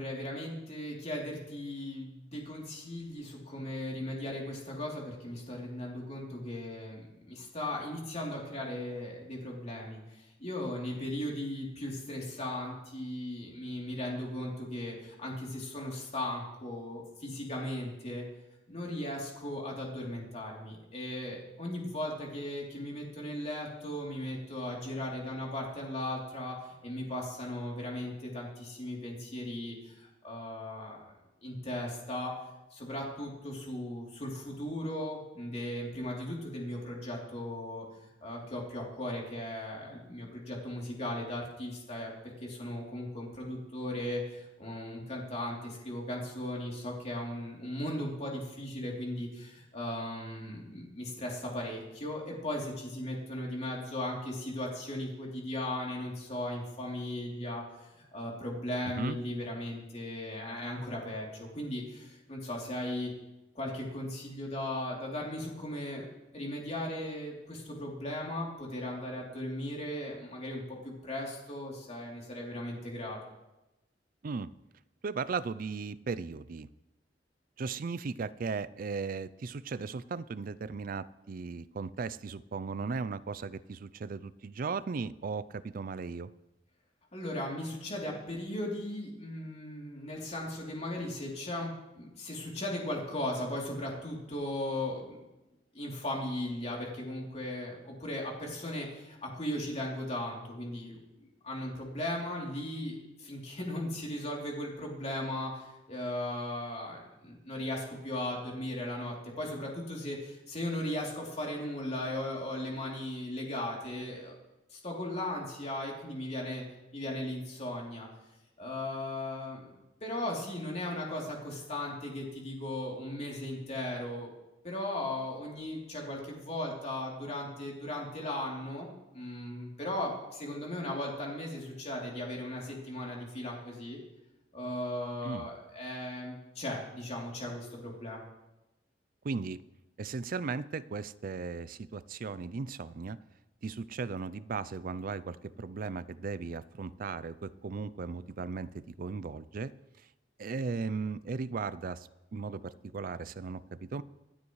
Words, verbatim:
Vorrei veramente chiederti dei consigli su come rimediare questa cosa perché mi sto rendendo conto che mi sta iniziando a creare dei problemi. Io nei periodi più stressanti mi, mi rendo conto che anche se sono stanco fisicamente non riesco ad addormentarmi e ogni volta che, che mi metto nel letto mi metto a girare da una parte all'altra e mi passano veramente tantissimi pensieri eh, in testa, soprattutto su- sul futuro, de- prima di tutto del mio progetto eh, che ho più a cuore, che è il mio progetto musicale da artista, eh, perché sono comunque un produttore, un cantante, scrivo canzoni, so che è un, un mondo un po' difficile, quindi ehm, mi stressa parecchio. E poi se ci si mettono di mezzo anche situazioni quotidiane, non so, in famiglia, eh, problemi, Mh-mh. lì veramente è ancora peggio. Quindi non so se hai qualche consiglio da, da darmi su come rimediare questo problema, poter andare a dormire magari un po' più presto, sa- ne sarei veramente grato. Mh. Tu hai parlato di periodi. Ciò significa che, ehm, ti succede soltanto in determinati contesti, suppongo, non è una cosa che ti succede tutti i giorni o ho capito male io? Allora, mi succede a periodi, mhmm, nel senso che magari se c'è un se succede qualcosa, poi soprattutto in famiglia, perché comunque oppure a persone a cui io ci tengo tanto, quindi hanno un problema, lì finché non si risolve quel problema, ehm, non riesco più a dormire la notte. Poi soprattutto se se io non riesco a fare nulla e ho ho le mani legate, sto con l'ansia e quindi mi viene mi viene l'insonnia. Uhm, però sì, non è una cosa costante che ti dico un mese intero, però ogni cioè qualche volta durante durante l'anno, mhmm, però secondo me una volta al mese succede di avere una settimana di fila così, Mh. uhm, ehm, c'è, diciamo, c'è questo problema. Quindi essenzialmente queste situazioni di insonnia ti succedono di base quando hai qualche problema che devi affrontare o che comunque emotivamente ti coinvolge, ehm, e riguarda s in modo particolare, se non ho capito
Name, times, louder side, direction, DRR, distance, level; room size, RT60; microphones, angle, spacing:
voice 1, 0.0-18.2 18.7-26.6 26.8-31.1 31.4-32.3 32.7-37.9 38.2-57.6 58.1-63.1 63.5-66.1 66.3-73.2 87.1-91.7 92.0-95.2 95.7-114.3 114.7-116.6 116.9-118.1 118.6-119.7 120.0-124.3 124.6-128.9 129.1-134.0 134.5-138.2, left 1 dB, 40° left, -2 dB, 3.2 m, -37 dB
voice 2, 75.0-76.7 77.6-86.3 135.2-135.5 139.2-139.6 140.0-143.2 143.6-149.7 150.4-154.0, right 4 dB, 50° right, 17 dB, 0.4 m, -37 dB
26.5 x 9.6 x 3.2 m, 0.98 s
head